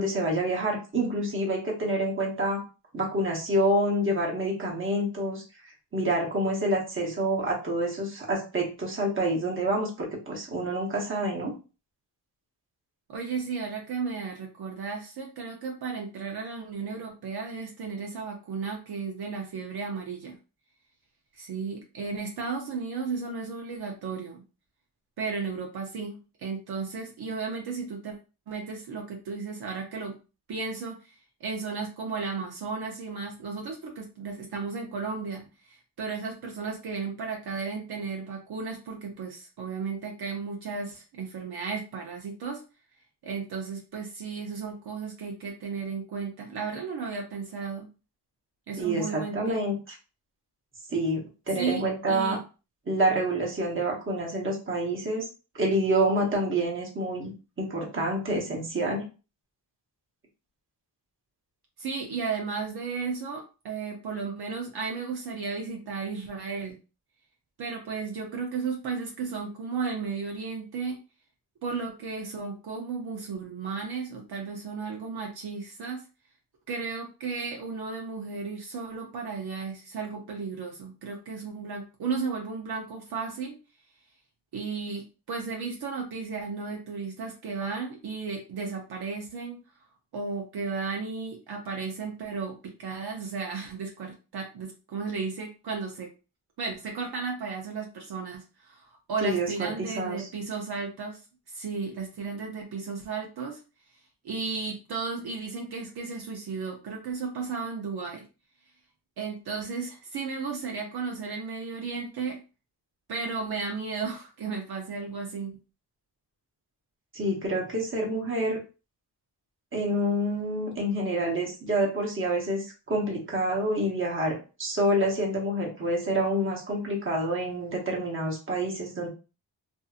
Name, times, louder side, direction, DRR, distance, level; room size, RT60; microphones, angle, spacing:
voice 1, 0.0-2.7 2.9-5.4 5.9-11.5 48.8-49.7 50.9-52.4 52.9-55.3 55.5-59.1 99.2-100.3 117.1-118.6 119.7-129.1, right 1 dB, 30° right, -2 dB, 1.0 m, -27 dB
voice 2, 13.1-20.4 21.3-24.4 25.2-28.2 28.5-30.1 30.5-42.6 43.2-47.9 48.7-49.6 51.5-52.4 61.8-66.8 67.6-71.0 71.6-76.0 76.7-83.6 84.5-89.6 90.1-96.1 96.6-101.2 101.5-103.6 104.2-108.2 109.2-112.4 113.1-115.6, right 5 dB, 65° right, 0 dB, 0.7 m, -34 dB
2.6 x 2.6 x 2.4 m, 0.32 s
wide cardioid pair, 100°, 41 cm